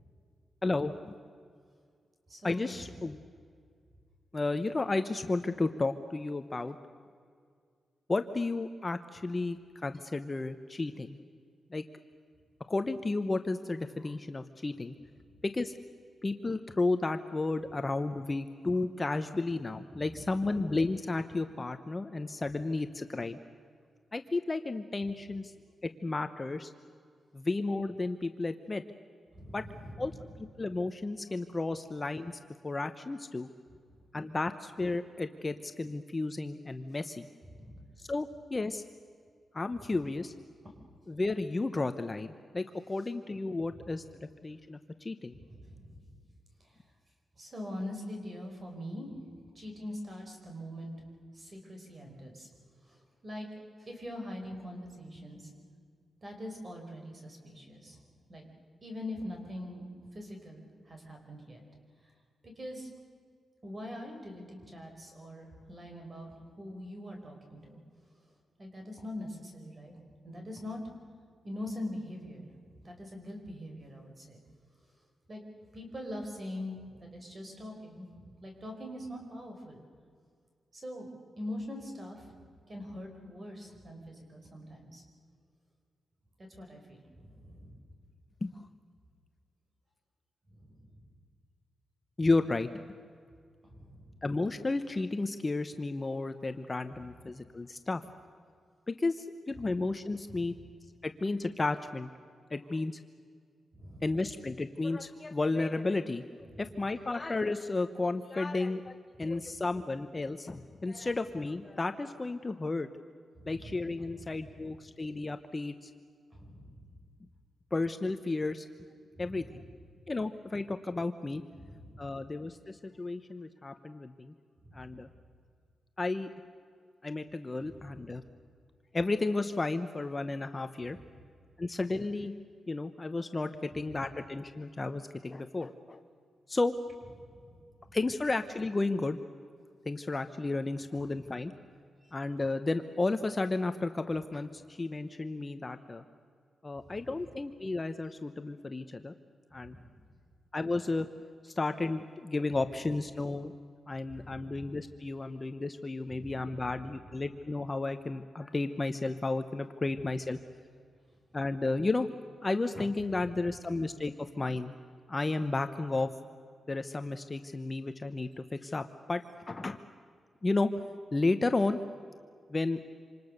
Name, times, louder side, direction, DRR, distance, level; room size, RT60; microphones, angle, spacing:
voice 1, 0.6-1.2 2.4-3.2 4.3-6.8 8.1-11.2 11.7-11.8 12.7-14.9 15.4-15.7 16.2-23.4 24.1-25.5 25.8-26.7 27.3-28.8 29.5-29.6 30.0-30.1 30.4-32.3 32.6-33.5 34.1-37.3 38.0-38.8 39.5-40.3 41.1-45.4 88.4-88.5 92.2-92.7 94.2-98.0 98.9-100.5 101.0-102.1 102.5-103.0 104.0-112.9 113.5-115.9 117.7-118.7 119.2-119.6 120.1-121.4 122.0-124.3 124.7-125.1 126.0-126.3 127.0-128.2 128.9-131.0 131.6-132.3 132.7-136.0 136.5-136.8 137.9-139.2 139.9-141.5 142.1-146.0 146.6-149.1 149.5-149.8 150.5-151.1 151.4-153.5 153.9-160.4 161.3-162.1 162.4-164.7 165.1-166.1 166.7-169.2 169.5-169.8 170.4-170.7 171.1-171.8 172.5-172.8, left 3 dB, 20° left, 8 dB, 0.8 m, -33 dB
voice 2, 2.3-2.8 19.9-20.0 29.3-30.2 37.5-37.8 40.7-40.8 43.7-43.8 45.3-46.0 47.4-49.1 49.5-50.9 51.3-52.5 52.9-53.5 53.8-55.5 56.2-58.0 58.3-58.4 58.8-59.8 60.1-61.6 62.4-62.9 63.6-67.8 68.6-69.9 70.2-70.8 71.4-72.5 72.8-74.4 75.3-75.4 75.7-79.8 80.7-81.1 81.4-82.2 82.7-85.0 86.6-87.8 90.6-90.7 93.6-94.2 99.6-99.7 100.3-100.5 103.7-104.0 106.5-106.6 113.4-114.5 116.3-116.8 119.1-119.6 121.6-122.1 124.6-124.9 127.6-128.0 137.2-137.9 146.8-147.0 149.5-150.1 154.1-154.7 156.1-156.7, left 1 dB, 30° right, 2 dB, 5.1 m, -43 dB
27.0 x 27.0 x 6.6 m, 2.1 s
wide cardioid pair, 145°, 0 cm